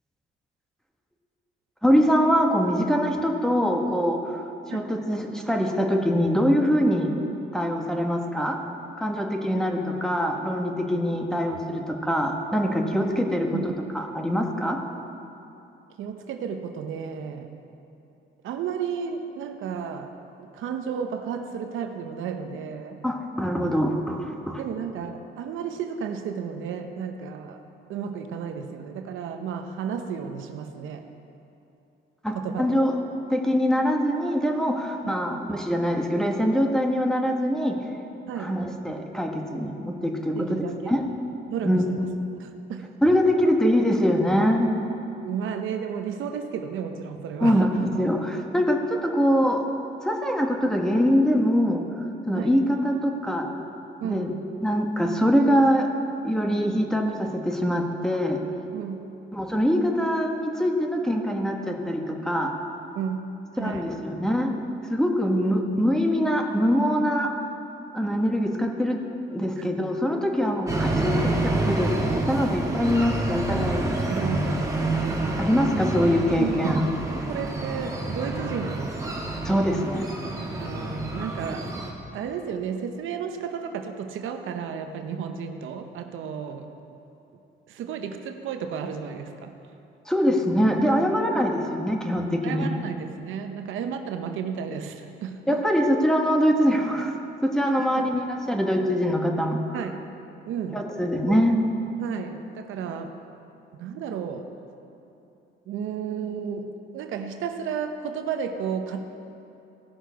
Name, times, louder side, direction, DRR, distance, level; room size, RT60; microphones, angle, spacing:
voice 1, 1.8-4.4 4.7-7.1 7.5-8.6 9.0-14.8 23.0-24.6 32.2-32.9 33.3-37.8 38.4-41.0 41.6-41.8 43.0-44.7 47.4-49.6 50.0-51.8 52.3-53.5 54.0-54.3 54.6-55.9 56.2-58.4 59.3-62.5 63.6-64.5 64.9-67.3 67.9-69.0 69.3-71.9 72.3-74.0 75.4-76.8 79.4-80.0 90.1-92.7 95.5-97.1 97.4-98.2 98.5-99.6 100.7-101.5, equal, 5° left, 2 dB, 1.2 m, -23 dB
voice 2, 16.0-17.5 18.4-20.1 20.4-23.0 24.6-27.6 27.9-31.1 32.3-32.8 35.0-35.2 38.3-38.6 40.3-40.9 41.5-42.0 42.4-42.9 45.2-47.8 52.3-52.5 54.0-54.4 58.7-59.2 62.9-63.3 63.6-63.9 69.8-69.9 74.1-74.7 76.4-76.8 77.1-79.2 80.6-81.7 82.1-86.7 87.7-89.5 92.4-95.6 98.0-98.1 99.7-100.1 100.5-100.8 101.3-101.4 102.0-103.2 103.7-104.5 105.7-109.0, right 7 dB, 80° right, 6 dB, 0.7 m, -33 dB
sound 1, 70.7-81.9, right 2 dB, 15° right, 1.6 m, -28 dB
16.5 x 6.2 x 4.6 m, 2.8 s
cardioid pair, 90°, 20 cm